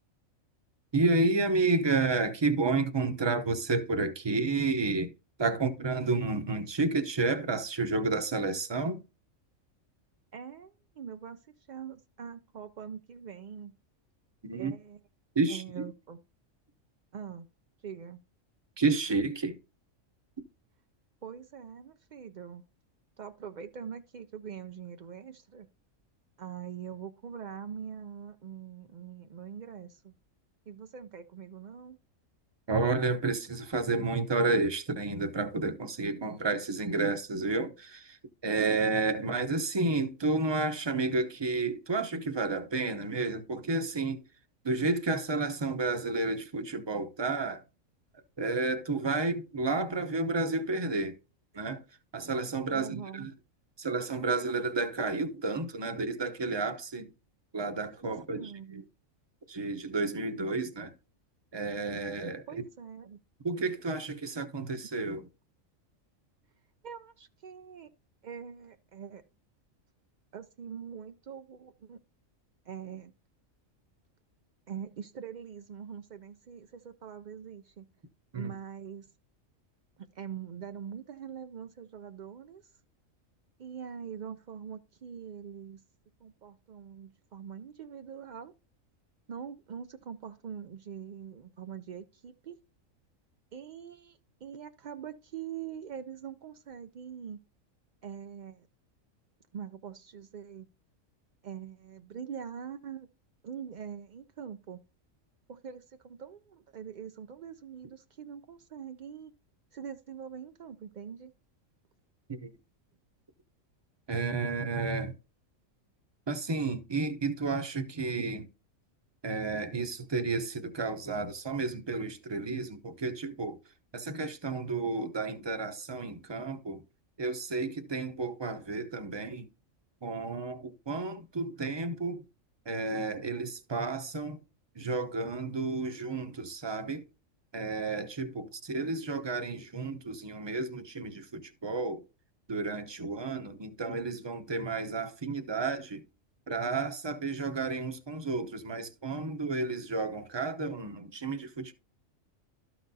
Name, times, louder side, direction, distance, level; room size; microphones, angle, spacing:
voice 1, 0.9-5.1 5.4-9.0 14.4-14.7 15.3-15.9 18.8-19.6 32.7-44.3 44.6-47.6 48.4-51.2 51.5-51.8 52.1-53.3 53.8-57.1 57.5-58.8 59.5-60.9 61.5-62.4 63.4-65.3 78.3-78.5 112.3-112.5 114.1-115.1 116.3-118.5 119.2-123.6 123.9-126.8 127.2-129.5 130.0-132.2 132.6-134.4 134.7-137.1 137.5-142.0 142.5-146.0 146.5-151.7, right 3 dB, 25° right, 0.6 m, -31 dB
voice 2, 10.3-13.7 14.5-15.0 15.5-16.2 17.1-17.5 17.8-18.2 21.2-22.6 23.2-25.7 26.4-30.1 30.7-32.0 52.7-53.3 58.3-58.8 62.5-63.2 66.8-67.9 68.2-69.2 70.3-72.0 72.7-73.1 74.7-77.9 78.3-79.1 80.0-82.6 83.6-85.8 86.2-88.5 89.3-92.6 93.5-97.4 98.0-98.7 99.5-100.7 101.4-103.1 103.4-104.8 105.5-109.3 109.7-111.3, right 7 dB, 75° right, 0.4 m, -43 dB
12.5 x 5.9 x 2.7 m
omnidirectional pair, 1.4 m